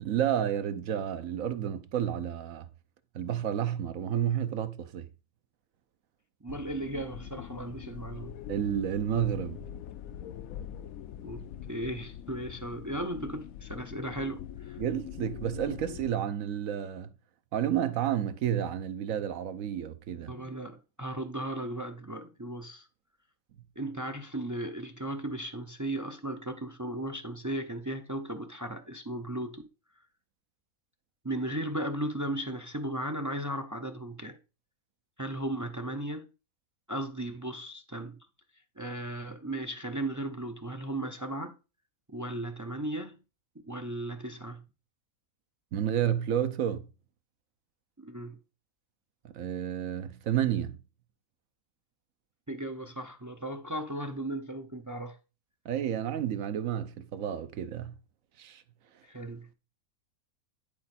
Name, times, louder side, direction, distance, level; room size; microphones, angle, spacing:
voice 1, 0.0-2.7 3.1-5.1 8.5-9.6 14.8-17.1 17.5-20.3 45.7-46.8 49.2-50.7 55.6-57.9 58.4-58.6, right 10 dB, 75° right, 1.1 m, -30 dB
voice 2, 6.4-8.4 11.2-14.8 20.3-22.9 23.8-29.7 31.2-34.4 35.2-36.3 36.9-38.2 38.8-41.5 42.1-43.2 43.6-44.6 48.0-48.4 52.5-55.2 59.0-59.5, right 1 dB, 30° right, 0.3 m, -36 dB
Spooky Wind Howl, 6.5-16.1, left 10 dB, 85° left, 1.0 m, -43 dB
10.5 x 4.3 x 4.2 m
omnidirectional pair, 1.5 m